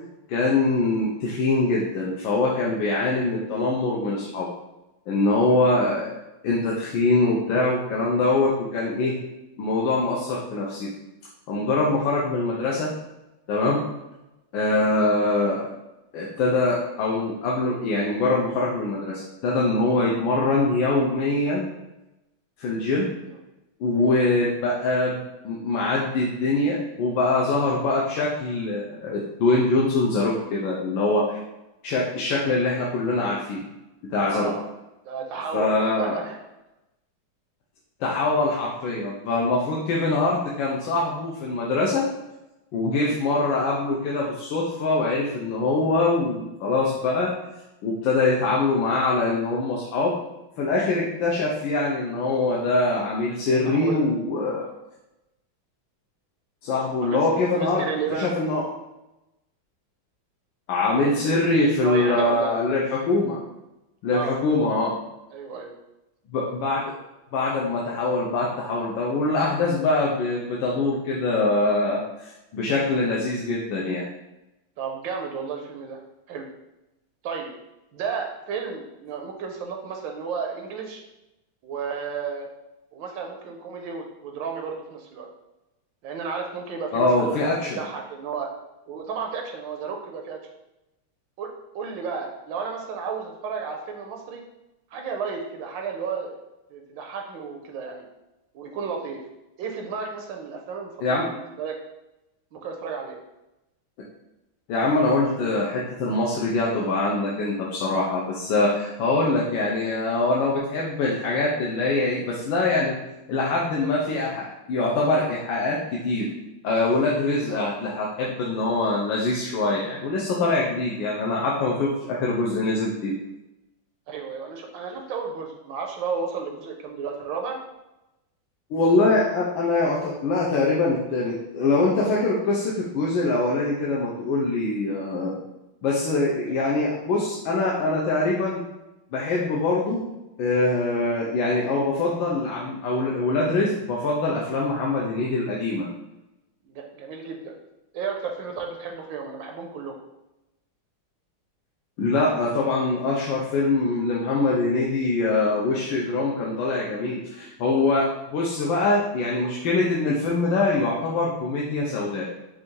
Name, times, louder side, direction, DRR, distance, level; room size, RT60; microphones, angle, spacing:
voice 1, 0.3-4.5 5.1-6.1 6.4-9.2 9.6-10.9 11.5-12.9 13.5-13.8 14.5-15.7 16.1-21.7 22.6-23.1 23.8-31.4 31.8-33.7 34.1-34.5 35.5-36.2 38.0-42.1 42.7-47.3 47.8-50.2 50.6-54.6 56.6-57.8 58.1-58.6 60.7-63.4 64.0-64.9 66.3-66.9 67.3-74.0 86.9-87.8 101.0-101.3 104.7-113.0 113.3-116.3 116.6-123.2 128.7-135.4 135.8-138.6 139.1-140.0 140.4-145.9 152.0-162.3, left 2 dB, 75° left, -4 dB, 1.4 m, -23 dB
voice 2, 34.3-34.6 35.0-36.4 42.9-43.1 53.6-54.0 54.6-54.7 57.0-57.3 57.5-58.3 60.8-61.4 61.8-62.6 64.1-64.4 65.3-65.7 74.8-76.0 76.3-76.5 77.2-77.5 77.9-81.0 81.6-82.5 82.9-85.3 86.0-87.4 87.8-88.5 88.9-90.4 91.4-94.4 94.9-96.4 96.7-98.1 98.5-99.2 99.6-101.8 102.5-103.2 117.5-117.7 124.1-127.6 146.7-147.6 147.9-149.9, right 5 dB, 75° right, 2 dB, 1.2 m, -32 dB
5.6 x 2.6 x 3.1 m, 0.95 s
omnidirectional pair, 2.2 m